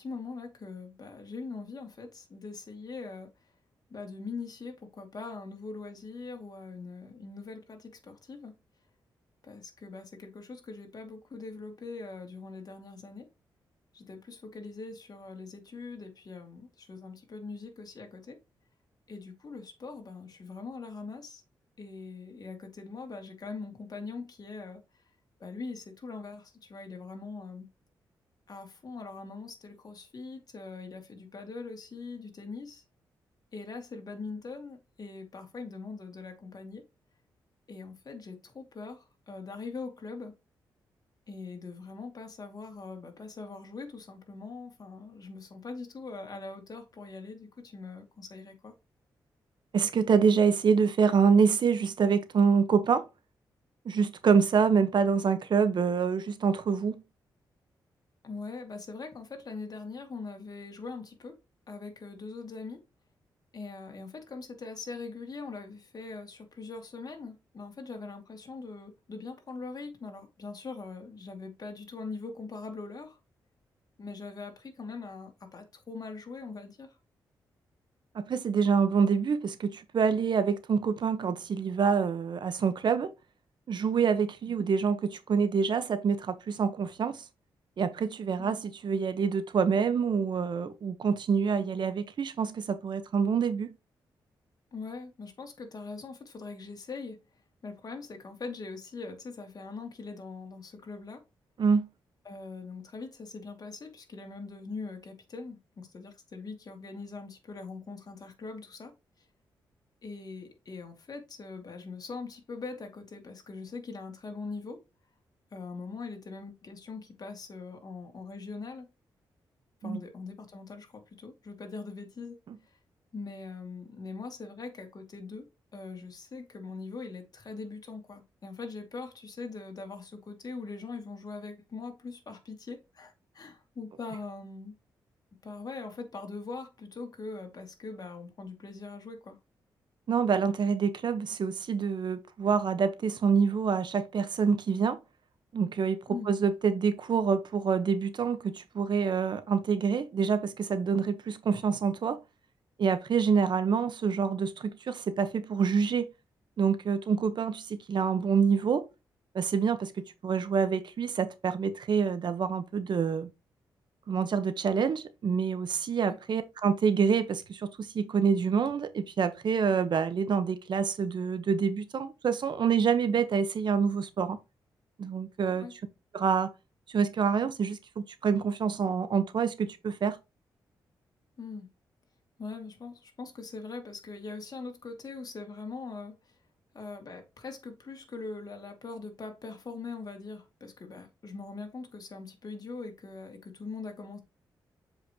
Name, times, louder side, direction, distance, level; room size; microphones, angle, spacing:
voice 1, 0.0-3.3 3.9-8.5 9.4-13.3 13.9-18.4 19.1-21.4 21.8-25.0 25.4-27.7 28.5-32.8 33.5-36.8 37.7-40.3 41.3-48.7 58.2-61.4 61.7-62.8 63.5-73.2 74.0-77.0 88.4-88.6 94.7-97.2 97.6-101.2 102.3-108.9 110.0-114.8 115.5-118.9 119.8-122.4 123.1-125.5 125.7-134.7 135.4-139.4 146.1-146.3 166.0-166.2 175.6-175.7 181.4-181.7 182.4-186.4 186.7-194.2, left 4 dB, 50° left, 2.3 m, -42 dB
voice 2, 49.7-53.0 53.8-57.0 78.1-83.1 83.7-85.0 85.3-87.2 87.8-93.7 101.6-101.9 119.8-120.0 140.1-145.0 145.5-146.0 146.3-152.2 152.8-156.1 156.6-158.8 159.3-159.9 160.2-163.3 164.1-167.7 167.9-174.4 175.0-175.7 176.1-176.5 176.9-180.2, right 6 dB, 65° right, 1.1 m, -26 dB
7.4 x 5.1 x 3.0 m
cardioid pair, 60°, 8 cm